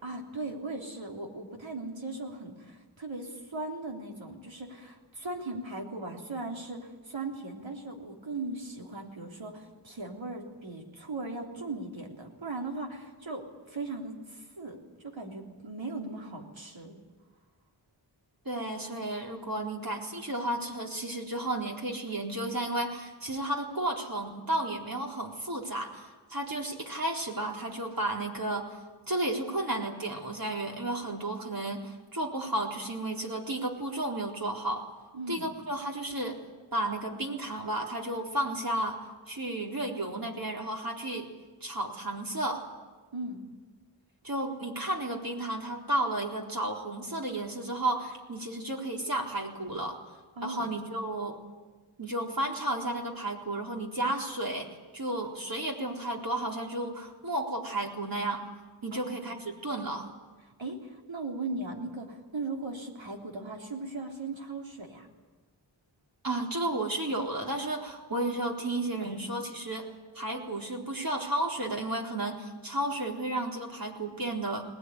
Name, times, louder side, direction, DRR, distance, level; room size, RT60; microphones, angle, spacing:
voice 1, 0.0-14.8 15.0-17.0 35.1-35.5 43.1-43.4 50.4-50.7 58.9-59.3 60.4-65.1, right 2 dB, 75° right, 1 dB, 3.7 m, -38 dB
voice 2, 18.4-28.8 29.1-34.8 35.3-36.4 36.7-39.0 39.3-41.3 41.6-42.6 44.2-50.0 50.4-51.4 52.0-54.7 54.9-58.4 58.8-60.1 66.2-69.9 70.1-74.6, right 1 dB, 45° right, 0 dB, 4.2 m, -33 dB
21.0 x 19.5 x 9.9 m, 1.3 s
wide cardioid pair, 50°, 46 cm